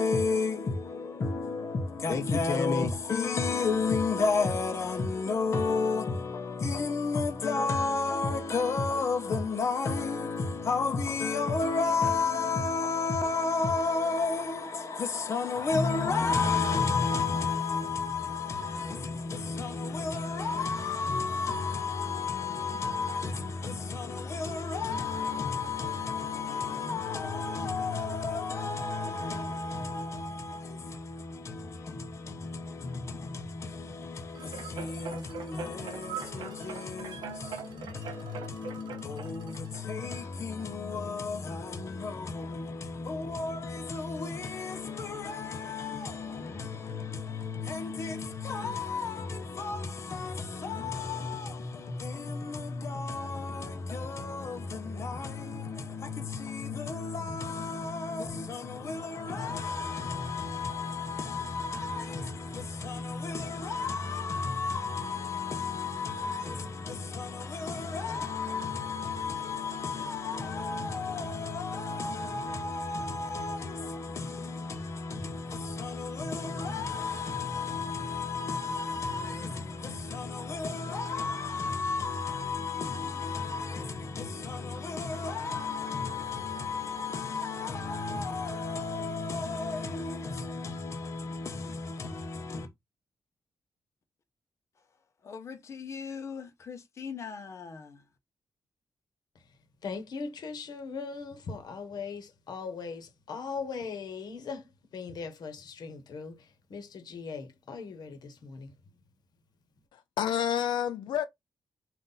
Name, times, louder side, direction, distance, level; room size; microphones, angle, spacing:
voice 1, 0.0-92.7 95.2-98.0, left 4 dB, 40° left, 0.6 m, -32 dB
sound 1, 34.3-40.9 41.4-41.5, right 7 dB, 85° right, 0.7 m, -42 dB
voice 2, 99.3-108.7, left 5 dB, 65° left, 1.0 m, -40 dB
voice 3, 109.9-111.2, left 10 dB, 90° left, 0.4 m, -29 dB
3.9 x 2.5 x 3.8 m
wide cardioid pair, 155°, 8 cm